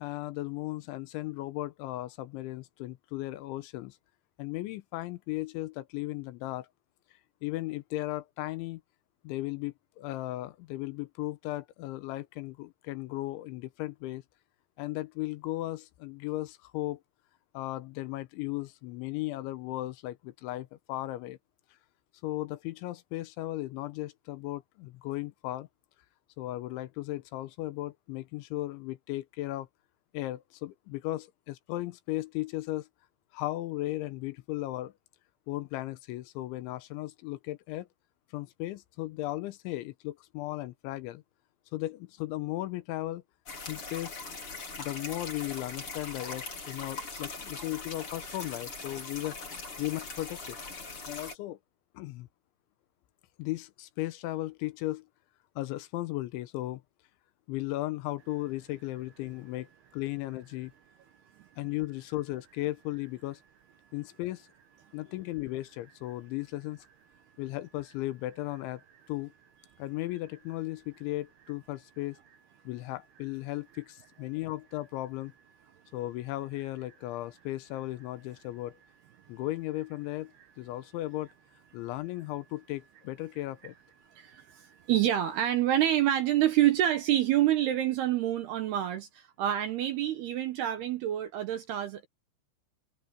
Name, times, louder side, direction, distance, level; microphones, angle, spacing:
voice 1, 0.0-4.0 4.4-6.7 7.4-8.8 9.2-14.2 14.8-17.0 17.5-21.4 22.2-25.7 26.4-29.7 30.1-32.9 33.3-34.9 35.5-37.9 38.3-41.2 41.7-43.2 43.7-44.2 44.8-49.4 49.8-50.6 51.1-51.6 51.9-52.3 53.4-55.1 55.6-56.8 57.5-60.7 61.6-63.4 63.9-64.5 64.9-66.9 67.4-68.8 69.1-69.3 69.8-72.2 72.6-75.3 75.9-78.8 79.3-81.3 81.7-83.7, left 17 dB, 80° left, 3.0 m, -36 dB
sound 1, 43.5-51.3, left 4 dB, 30° left, 4.2 m, -41 dB
voice 2, 84.2-92.1, right 12 dB, 75° right, 2.5 m, -27 dB
omnidirectional pair, 5.9 m